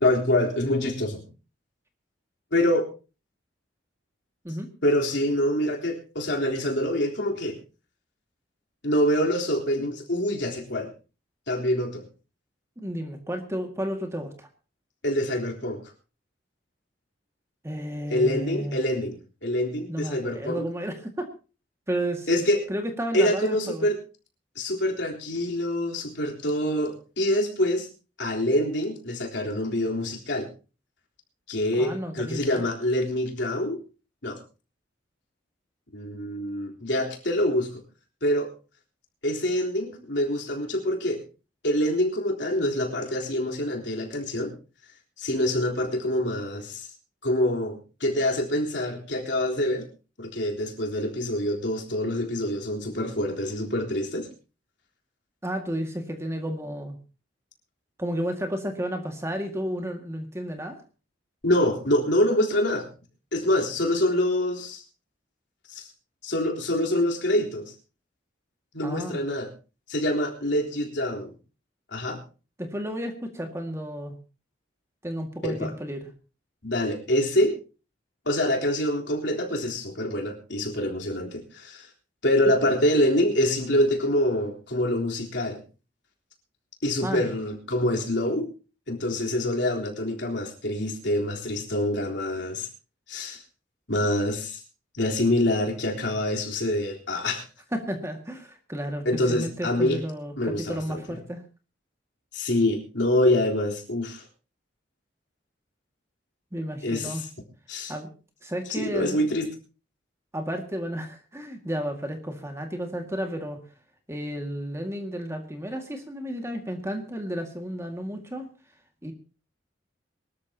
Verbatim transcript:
Tal cual, es muy chistoso. Pero, uh-huh. pero sí, no, mira que, o sea, analizándolo bien, como que no veo los openings. Uy, ya sé cuál. También otro. Dime, ¿cuál, te, cuál otro te gusta? El de Cyberpunk. Eh... El ending, el ending, el ending no de Cyberpunk. Cómo era. Pero es, es que creo que estaba en era la como súper súper tranquilo, súper todo. Y después al ending le sacaron un video musical que ah, no, creo que se llama Let Me Down. No. Mm, ya te lo busco. Pero ese ending me gusta mucho porque el ending como tal no es la parte así emocionante de la canción, sino es una parte como más, como que te hace pensar que acabas de ver, porque después del episodio dos todos los episodios son súper fuertes y súper tristes. Ah, tú dices que tiene como, como que muestra cosas que van a pasar y tú uno no entiende nada. No, no, no, no muestra nada. Es más, solo son los, solo, solo son los créditos. No ah. muestra nada. Se llama Let You Down. Ajá. Después lo voy a escuchar cuando tenga un poco Epa. de tiempo libre. Dale, ese, o sea, la canción completa pues es súper buena y súper emocionante. Pero la parte del ending es simplemente como, como lo musical. Y súper ah. como slow. Entonces eso le da una tónica más triste, más tristonga, más, más de asimilar que acaba de suceder. Ah. Claro. Entonces a mí me gusta más fuerte. Sí, no, y además, uff. Me imagino. Es... ¿Sabes qué? Sí, no, es muy triste. Aparte, bueno, ya me parezco fanático a esta altura, pero el ending de la primera season de Midnight me encanta, el de la segunda no mucho. Y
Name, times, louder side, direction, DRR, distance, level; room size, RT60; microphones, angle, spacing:
voice 1, 0.0-1.2 2.5-2.9 4.8-7.6 8.8-10.9 11.5-12.1 15.0-15.8 18.1-20.6 22.3-22.6 23.1-24.0 24.6-27.9 28.2-30.5 31.5-33.8 34.2-34.4 35.9-37.8 38.2-38.5 39.2-41.2 41.6-44.5 45.2-46.9 47.2-49.9 50.2-54.3 61.4-62.9 63.3-64.8 65.7-65.9 66.2-67.7 68.7-69.5 69.9-71.3 71.9-72.2 75.4-75.7 76.6-77.6 78.3-81.9 82.2-85.6 86.8-88.5 88.9-92.7 93.1-93.4 93.9-94.6 94.9-97.4 99.1-100.0 100.4-101.2 102.3-104.3 106.8-107.3 107.7-107.9 108.7-109.5, left 1 dB, 70° left, 0 dB, 3.7 m, -25 dB
voice 2, 12.8-14.5 17.6-18.8 19.9-21.3 21.9-22.3 22.7-23.9 31.7-32.6 55.4-57.0 58.0-60.8 68.8-69.2 72.6-74.2 75.0-76.1 87.0-87.3 97.7-101.4 106.5-107.2 107.9-108.1 108.4-109.2 110.3-113.6 114.1-118.5 119.0-119.1, equal, 15° right, 4 dB, 2.0 m, -32 dB
23.0 x 13.5 x 2.9 m, 0.34 s
head